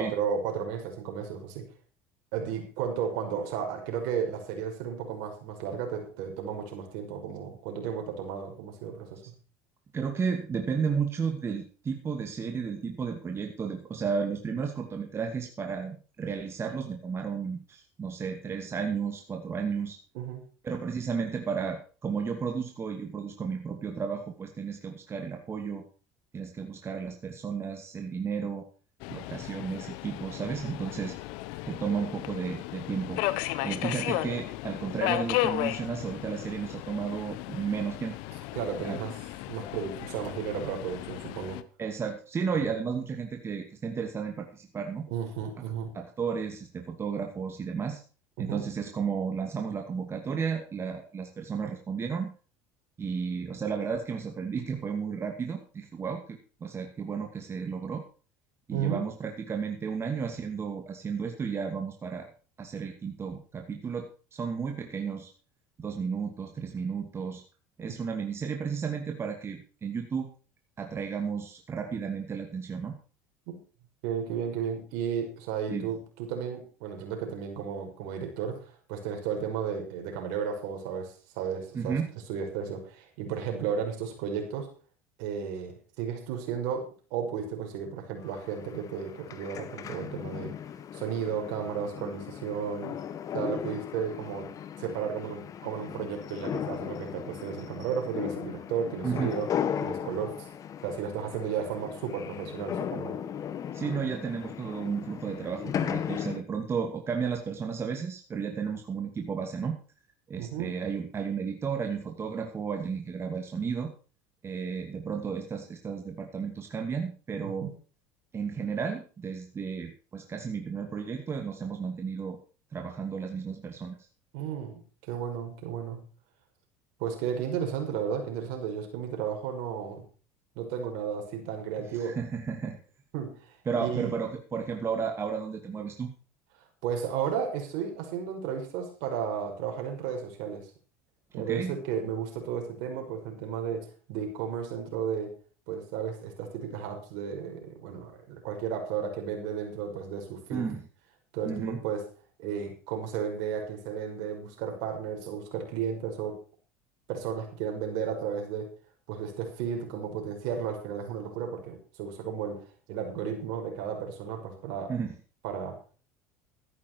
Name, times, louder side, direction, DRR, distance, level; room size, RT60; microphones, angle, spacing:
voice 1, 0.0-1.7 2.3-9.3 20.1-20.4 33.9-34.0 38.5-39.1 39.5-41.6 42.6-42.7 45.1-45.9 48.4-48.6 58.7-59.0 73.5-73.6 74.0-81.9 82.3-84.7 85.2-86.8 87.1-90.5 90.9-92.9 93.3-94.5 94.8-99.5 99.8-100.5 100.8-103.2 110.4-110.7 117.4-117.7 124.3-126.0 127.0-130.0 130.6-132.2 133.1-133.3 133.7-134.2 136.8-140.6 141.3-145.3 145.7-150.6 151.3-152.0 152.4-156.4 157.1-158.7 159.1-162.6 162.9-164.9 165.4-165.8, right 7 dB, 70° right, 3 dB, 5.7 m, -33 dB
voice 2, 9.9-20.0 20.6-21.8 22.0-25.8 26.3-28.6 29.1-31.1 31.7-33.2 33.6-38.2 38.8-39.0 41.8-45.1 45.9-48.0 48.4-52.3 53.0-58.0 58.7-62.3 62.6-65.3 65.8-67.4 67.8-70.3 70.8-73.0 75.7-75.9 81.7-82.1 99.0-99.3 103.7-109.8 110.3-113.9 114.4-117.7 118.3-122.4 122.7-124.0 132.0-132.8 133.7-136.1 141.3-141.8 150.5-150.8 151.4-151.8 164.9-165.2, right 6 dB, 30° right, 3 dB, 2.5 m, -33 dB
Subway metro underground, 29.0-41.6, left 16 dB, 70° left, 1.0 m, -35 dB
sound 1, 88.2-106.4, left 9 dB, 45° left, 1.4 m, -37 dB
14.0 x 11.0 x 4.8 m, 0.37 s
hypercardioid pair, 85°, 8 cm